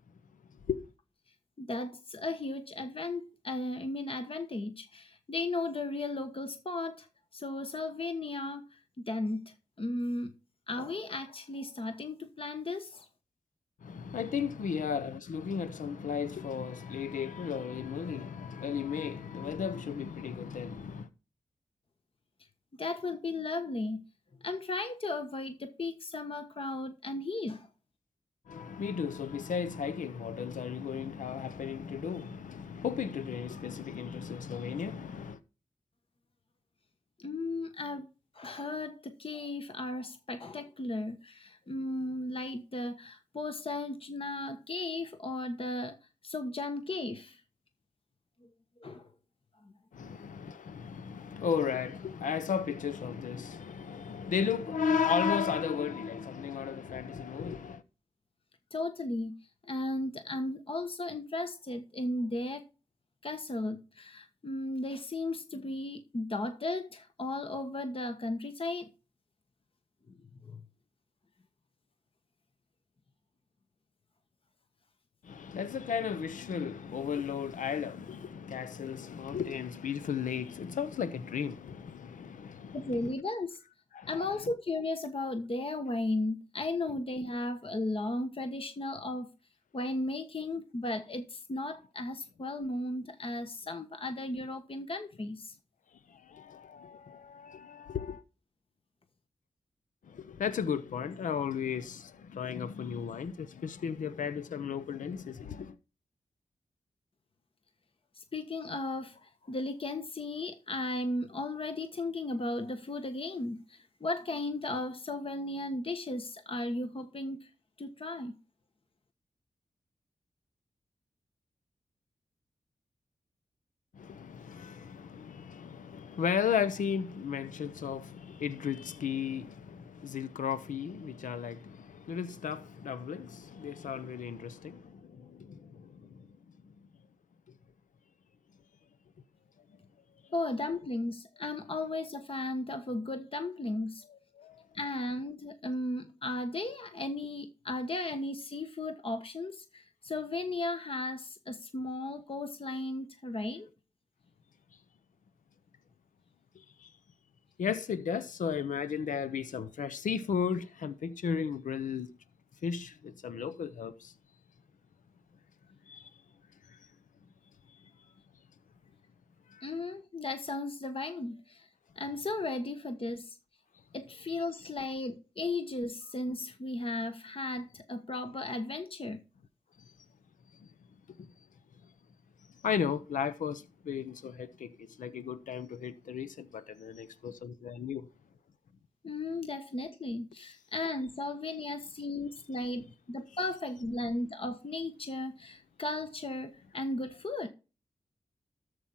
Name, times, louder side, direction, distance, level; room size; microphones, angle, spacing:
voice 1, 1.6-7.1 7.3-10.3 10.7-13.1 22.8-24.0 24.4-27.7 37.2-38.1 38.3-46.0 46.2-47.4 48.8-49.1 50.0-50.1 58.7-59.4 59.6-62.6 63.2-68.9 70.4-70.6 82.7-83.6 84.1-89.3 89.7-95.6 108.1-117.5 117.8-118.4 140.3-144.0 144.7-153.7 169.6-171.7 172.0-173.4 173.9-179.2 189.0-197.5, left 2 dB, 45° left, 1.3 m, -35 dB
voice 2, 13.8-21.1 28.5-35.4 49.9-57.8 75.2-83.1 83.9-84.4 96.1-98.2 100.1-105.8 123.9-136.6 144.1-144.7 156.5-156.9 157.6-162.1 162.6-164.1 165.9-166.1 166.7-166.8 167.7-167.8 169.5-169.6 180.5-180.7 181.2-181.3 181.8-181.9 182.6-188.1, left 7 dB, 85° left, 0.7 m, -35 dB
13.0 x 4.9 x 5.6 m
cardioid pair, 45°, 13 cm